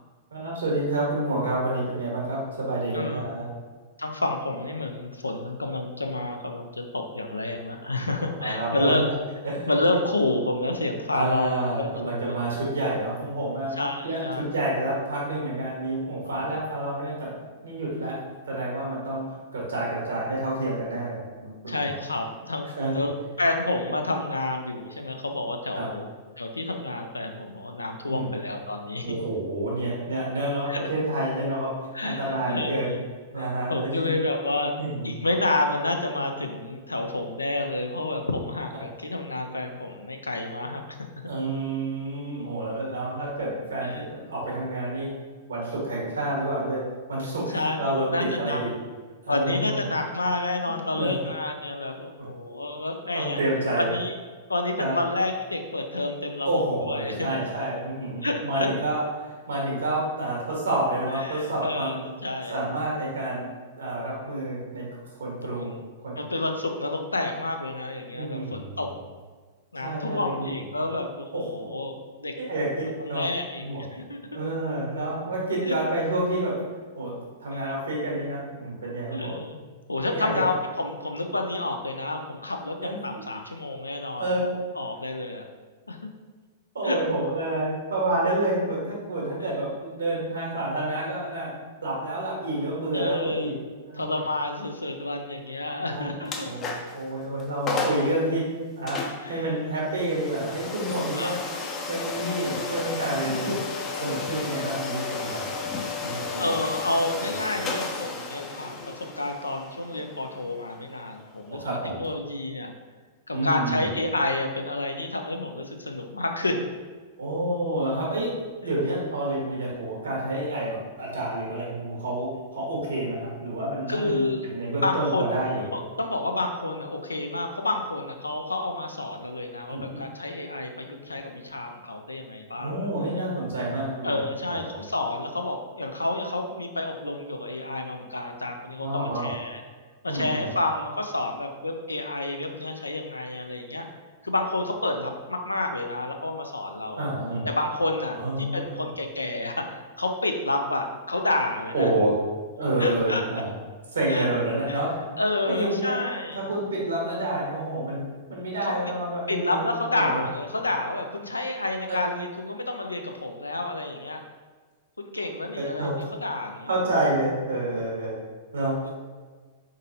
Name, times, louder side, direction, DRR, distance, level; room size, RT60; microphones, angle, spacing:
voice 1, 0.3-3.5 8.4-9.1 9.4-9.7 11.1-17.3 17.6-18.2 18.4-21.9 22.7-22.9 25.7-25.9 28.1-28.3 29.0-32.9 33.3-34.1 34.8-35.1 41.3-45.1 45.5-46.8 47.1-48.7 49.2-49.8 50.7-51.1 52.2-52.3 53.1-53.9 54.8-55.0 56.4-62.0 62.5-63.5 63.8-64.9 65.2-65.8 66.0-66.2 68.1-68.8 69.8-70.6 71.3-71.7 72.4-73.2 73.6-73.8 74.3-76.6 77.0-79.4 80.1-80.4 82.8-83.0 84.2-84.5 86.7-91.5 91.8-93.5 93.9-94.1 95.9-98.5 98.8-99.0 99.3-101.4 101.9-103.6 103.9-105.6 106.0-106.5 107.2-107.3 111.5-112.0 113.3-113.9 117.2-125.7 129.7-129.9 132.6-134.2 134.5-134.8 138.8-139.3 140.1-140.5 147.0-147.5 148.2-148.6 151.7-152.2 152.6-153.5 153.9-155.0 155.5-156.0 156.3-159.7 159.9-160.2 161.9-162.0 165.6-165.9 166.7-168.2 168.5-168.7, right 1 dB, 70° right, -4 dB, 1.4 m, -28 dB
voice 2, 4.0-9.1 9.7-12.4 13.8-14.5 16.3-16.6 21.7-22.7 22.9-26.1 26.4-29.1 30.7-30.8 31.9-33.0 33.4-34.7 35.0-40.8 43.8-44.0 47.5-48.6 49.3-53.4 53.8-54.2 54.5-57.3 58.2-58.7 61.2-62.6 65.4-65.8 66.2-68.9 69.7-72.3 73.0-74.2 75.6-75.7 77.5-77.6 79.1-79.6 79.9-84.3 84.8-85.5 85.9-86.0 86.8-87.0 92.9-93.5 93.9-96.5 99.2-99.5 101.2-101.3 106.4-111.6 112.0-112.7 113.3-116.7 123.9-124.4 124.8-125.3 125.6-133.3 134.0-139.6 140.0-143.9 144.2-147.1 147.4-151.9 152.8-153.2 154.1-154.3 154.7-154.8 155.2-156.5 158.6-158.7 159.3-164.2 165.0-165.9 166.2-166.7 168.9-169.0, left 2 dB, 80° left, 4 dB, 0.5 m, -29 dB
sound 1, 96.2-97.0 97.4-97.5 97.7-98.1 98.9-111.6, left 4 dB, 25° left, 0.6 m, -33 dB
4.1 x 3.7 x 2.7 m, 1.4 s
figure-of-eight pair, 100°, 0 cm